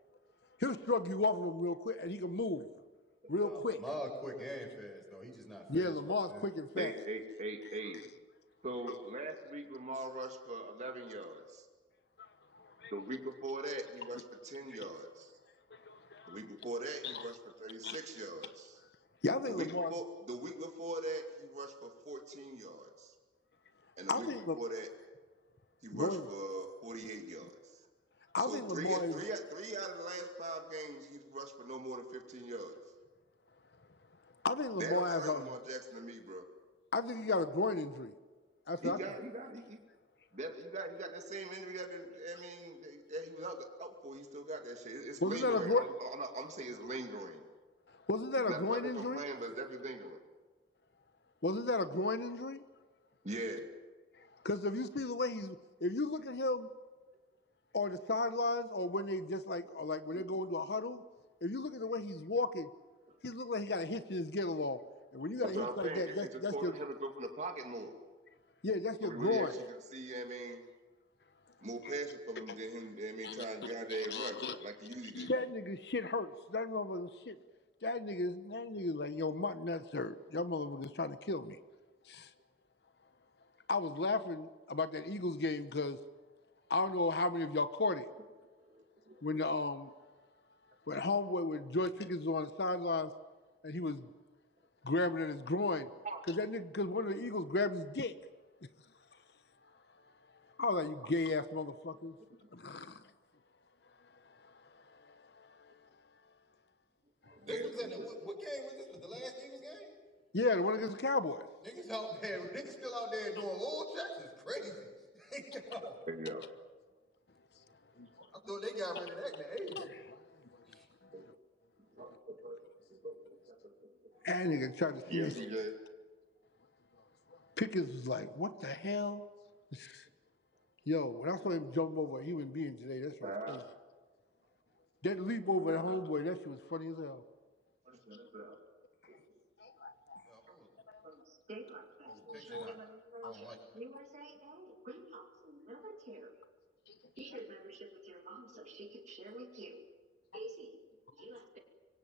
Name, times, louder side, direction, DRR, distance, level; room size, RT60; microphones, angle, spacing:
voice 1, 0.6-2.7 3.3-3.8 5.7-6.9 12.2-12.9 15.7-16.4 17.0-17.3 17.8-18.0 19.2-19.9 24.1-24.6 25.9-26.3 28.3-29.2 34.4-35.4 36.9-38.1 38.7-39.0 45.2-45.8 47.9-49.2 51.4-52.6 54.1-56.7 57.7-61.0 61.4-62.7 63.2-64.8 65.1-66.7 68.6-69.5 73.2-73.4 73.9-74.6 75.1-77.4 77.8-81.6 82.0-82.3 83.7-86.0 86.7-88.1 89.2-89.9 90.9-93.1 93.6-94.1 94.8-95.9 96.3-98.1 100.3-102.1 102.5-103.0 104.2-105.9 107.2-107.3 110.3-111.5 118.0-118.3 119.8-119.9 120.1-121.3 124.2-125.4 127.3-129.2 129.7-130.1 130.9-133.6 135.0-137.2 139.6-140.2 140.9-141.0 142.3-142.7 143.2-143.3 146.9-147.4 151.2-151.4, left 2 dB, 65° left, 11 dB, 1.1 m, -35 dB
voice 2, 3.4-6.5 14.7-14.8 107.5-109.9 111.6-116.0 118.3-119.8 120.7-120.8 140.3-140.7 142.1-142.7 143.2-143.6, equal, ahead, 1 dB, 7.0 m, -43 dB
voice 3, 6.8-8.0 8.6-11.7 12.9-15.4 16.3-18.8 19.5-23.1 24.0-24.3 24.5-24.9 25.8-27.9 28.4-32.8 34.8-36.5 38.8-39.8 40.3-47.4 48.5-50.2 53.2-53.7 60.2-60.3 63.1-63.2 65.3-67.9 69.0-69.5 69.9-70.6 71.6-75.3 88.6-89.2 96.0-96.2 107.3-108.1 115.8-116.5 118.2-118.3 121.1-121.3 121.8-124.3 125.1-125.7 133.2-133.6 135.6-136.0 137.8-138.6 139.1-139.4 141.0-146.3 147.2-149.8 150.3-150.8 151.2-151.6, right 1 dB, 40° right, 4 dB, 2.5 m, -43 dB
26.0 x 23.5 x 7.4 m, 1.3 s
head